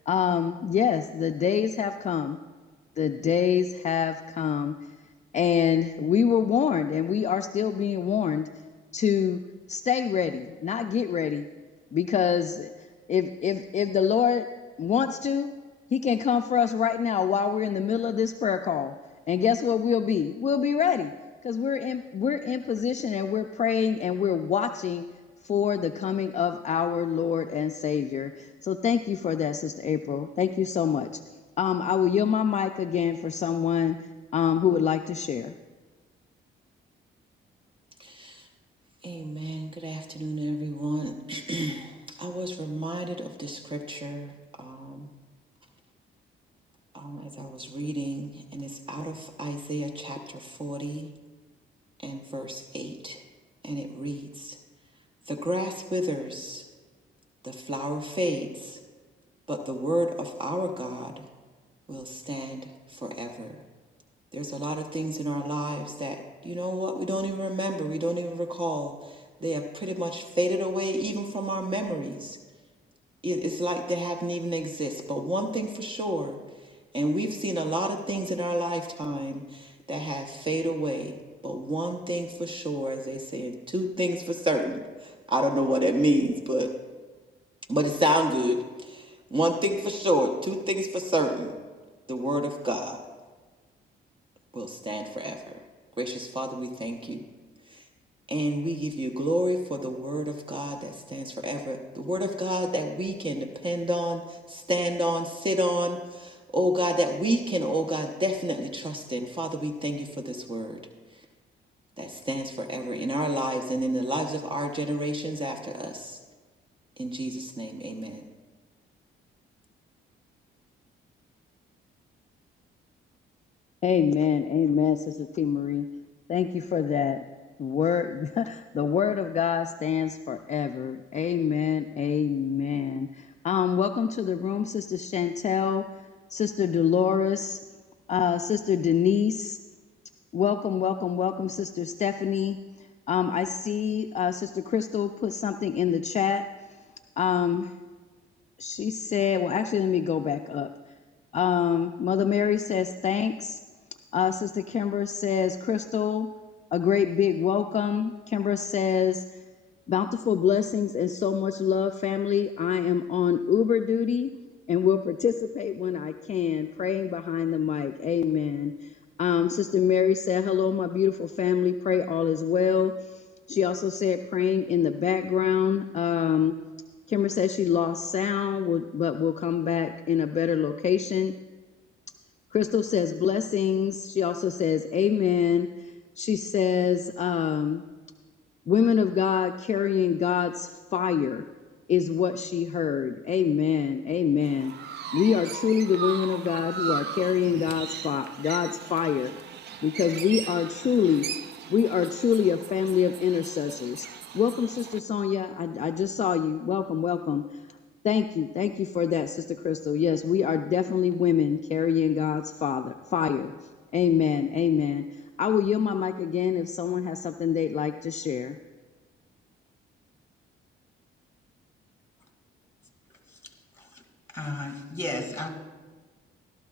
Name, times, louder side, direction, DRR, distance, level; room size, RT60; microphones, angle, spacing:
voice 1, 0.1-2.4 3.0-4.8 5.3-8.5 8.9-9.4 9.7-11.5 11.9-14.5 14.8-15.5 15.9-18.9 19.3-21.1 21.4-25.0 25.4-31.1 31.6-34.1 34.3-35.5 123.8-125.9 126.3-127.2 127.6-137.6 138.1-139.6 140.3-142.6 143.1-146.4 147.2-147.7 148.6-150.7 151.3-153.6 154.1-156.3 156.7-159.2 159.9-164.3 164.7-168.9 169.2-176.5 177.1-181.3 182.5-187.8 188.7-191.4 191.9-194.7 195.1-199.3 199.8-201.3 201.7-204.1 204.3-207.6 208.0-213.5 213.9-218.6, left 8 dB, 35° left, 7 dB, 0.4 m, -25 dB
voice 2, 38.0-38.5 39.0-45.1 46.9-51.1 52.0-53.2 53.6-54.6 55.3-56.6 57.4-58.8 59.5-61.2 61.9-63.6 64.3-72.4 73.2-76.4 76.9-81.2 81.4-86.7 87.7-91.5 92.1-93.0 94.5-95.6 96.0-97.2 97.7-97.8 98.3-110.8 111.1-111.2 112.0-116.2 117.0-118.2, equal, 25° right, 5 dB, 0.9 m, -30 dB
Chirp tweet, 194.4-205.0, right 8 dB, 60° right, 0.4 m, -37 dB
voice 3, 224.3-225.5, left 2 dB, 15° left, 4 dB, 2.0 m, -34 dB
16.0 x 12.5 x 2.4 m, 1.4 s
cardioid pair, 90°, 20 cm